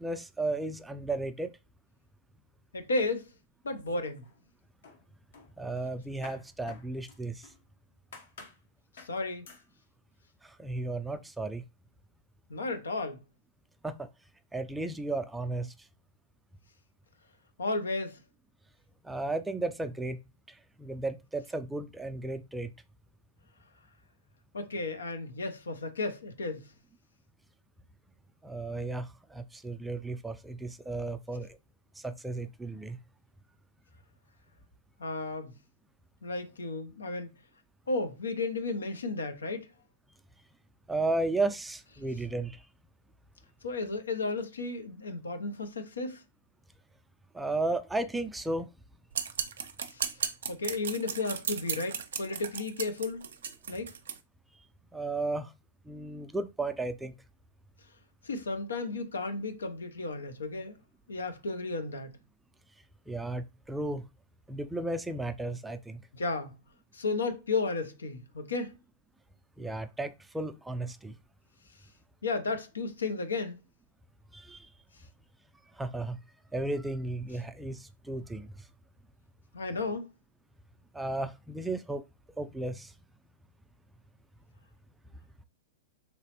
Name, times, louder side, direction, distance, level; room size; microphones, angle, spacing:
voice 1, 0.0-1.5 5.6-7.5 10.4-11.6 13.8-14.1 14.5-15.7 19.0-20.2 20.5-22.7 28.4-31.6 32.0-33.0 40.9-42.7 47.3-48.7 54.9-55.5 55.8-57.1 63.1-64.1 64.5-66.0 69.6-71.2 74.3-74.7 75.7-76.2 76.5-78.7 80.9-82.0 82.4-82.9, right 2 dB, 5° right, 0.4 m, -34 dB
voice 2, 2.7-3.3 3.6-4.2 9.0-9.4 12.5-13.2 17.6-18.2 24.5-26.6 35.0-35.5 36.2-37.3 37.9-39.7 43.6-46.2 49.9-50.1 50.5-53.2 53.7-53.9 58.2-60.8 61.1-62.1 66.1-66.5 66.9-68.8 72.2-73.6 79.5-80.1, left 3 dB, 90° left, 0.6 m, -33 dB
sound 1, 3.7-4.5 4.8-7.6 8.1-8.6 9.0-9.2 9.5-9.7, left 4 dB, 75° left, 1.0 m, -52 dB
mixing omelette, 49.1-54.2, right 7 dB, 80° right, 0.5 m, -35 dB
3.2 x 2.9 x 2.9 m
hypercardioid pair, 115°, 0 cm